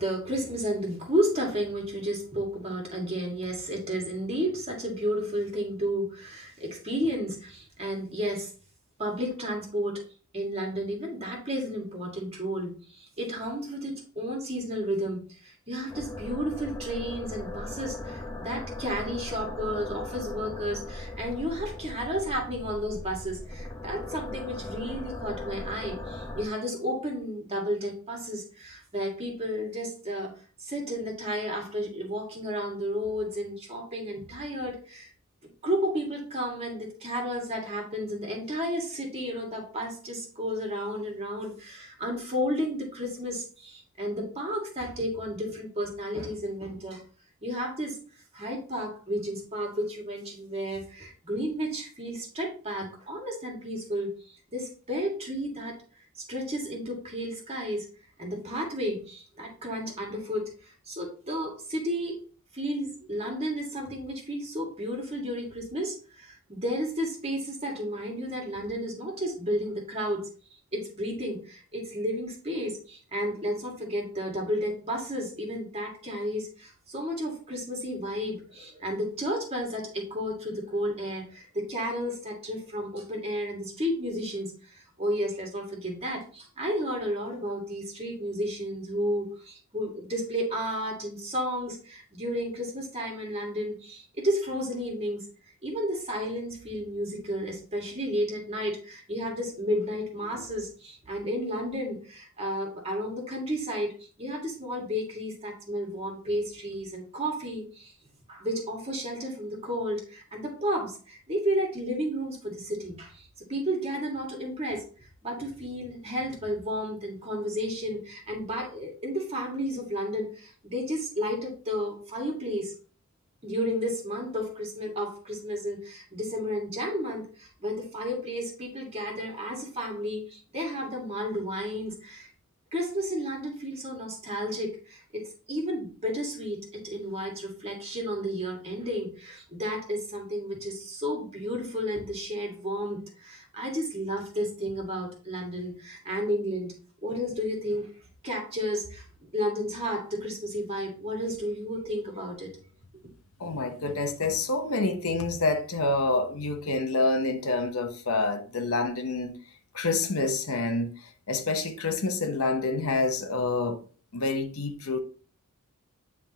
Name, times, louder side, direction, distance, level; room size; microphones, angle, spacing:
voice 1, 0.0-8.5 9.0-10.0 10.3-30.3 30.6-35.1 35.6-47.0 47.4-48.0 48.3-55.8 56.1-57.9 58.2-62.2 62.5-70.3 70.7-95.3 95.6-107.9 108.3-114.8 115.2-122.7 123.4-132.3 132.7-146.7 147.0-147.9 148.2-149.0 149.3-152.6, equal, 30° right, 1.8 m, -32 dB
sound 1, 15.9-26.4, left 2 dB, 15° left, 0.9 m, -39 dB
voice 2, 153.4-159.4 159.7-160.9 161.3-163.8 164.1-165.0, left 3 dB, 75° left, 0.9 m, -27 dB
9.4 x 3.6 x 2.8 m
head